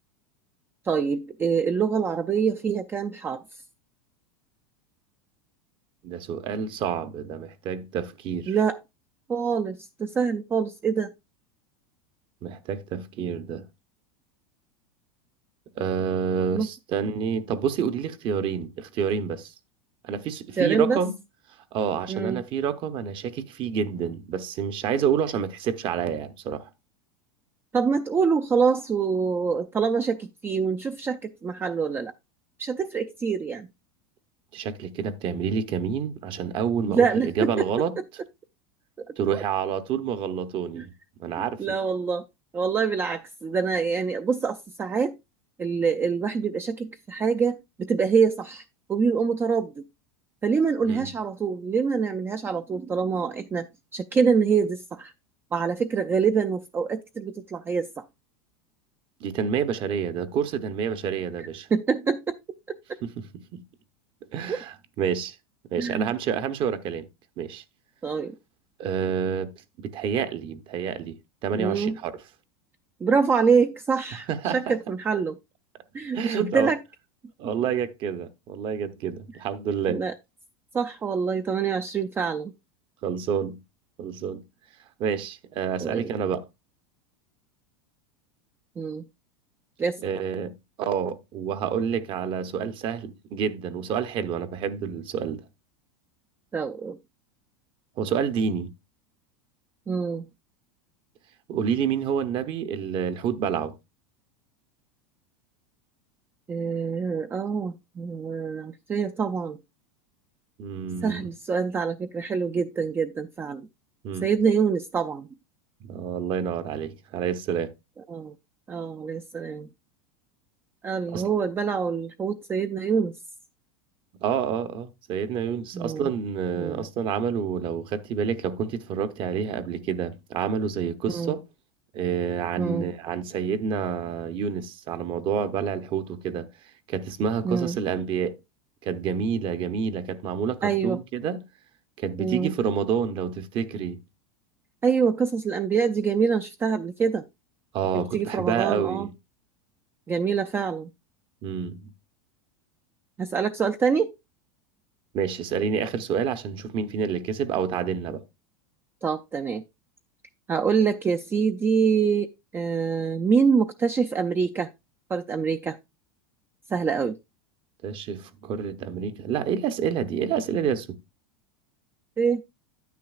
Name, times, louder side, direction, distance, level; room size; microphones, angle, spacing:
voice 1, 0.8-3.6 8.5-8.8 9.3-11.1 16.5-16.7 20.6-21.0 22.1-22.4 27.7-32.1 32.6-33.7 36.9-37.7 39.3-39.4 40.7-40.9 41.6-42.2 42.5-45.1 45.6-48.6 48.9-49.8 50.4-53.7 53.9-55.1 55.5-58.0 61.7-62.3 62.7-62.8 64.5-64.6 65.8-66.1 68.0-68.3 71.6-72.0 73.0-75.4 75.9-76.8 79.9-80.1 80.7-82.5 85.8-86.1 88.8-89.0 89.8-90.0 96.5-97.0 99.9-100.3 106.5-109.6 111.0-113.7 114.2-115.3 118.1-118.3 118.7-119.7 120.8-123.1 125.7-126.1 126.6-126.8 131.1-131.4 132.6-132.9 137.4-137.8 140.6-141.0 142.2-142.6 144.8-147.2 147.9-149.1 150.1-150.9 153.2-154.1 159.0-159.6 160.5-164.7 165.1-165.8 166.7-167.2 172.2-172.4, right 6 dB, 15° right, 0.4 m, -25 dB
voice 2, 6.0-8.5 12.4-13.6 15.8-19.5 20.0-21.1 21.7-26.7 34.5-37.9 39.2-40.9 41.2-41.6 50.9-51.1 59.2-61.7 63.0-63.2 63.5-63.6 64.3-65.4 65.7-67.1 67.4-67.6 68.8-69.5 69.8-71.2 71.4-72.1 74.3-74.7 76.1-76.7 77.4-80.0 83.0-83.6 84.0-84.4 85.0-86.4 90.0-95.4 98.0-98.7 101.5-103.7 110.6-111.3 114.0-114.3 115.8-117.7 121.1-121.2 124.2-131.4 131.9-136.5 136.9-138.4 138.8-141.4 142.0-144.0 147.7-149.1 151.4-151.9 155.1-158.2 167.8-171.0, right 7 dB, 40° right, 0.8 m, -28 dB
9.8 x 9.3 x 2.4 m
supercardioid pair, 120°, 13 cm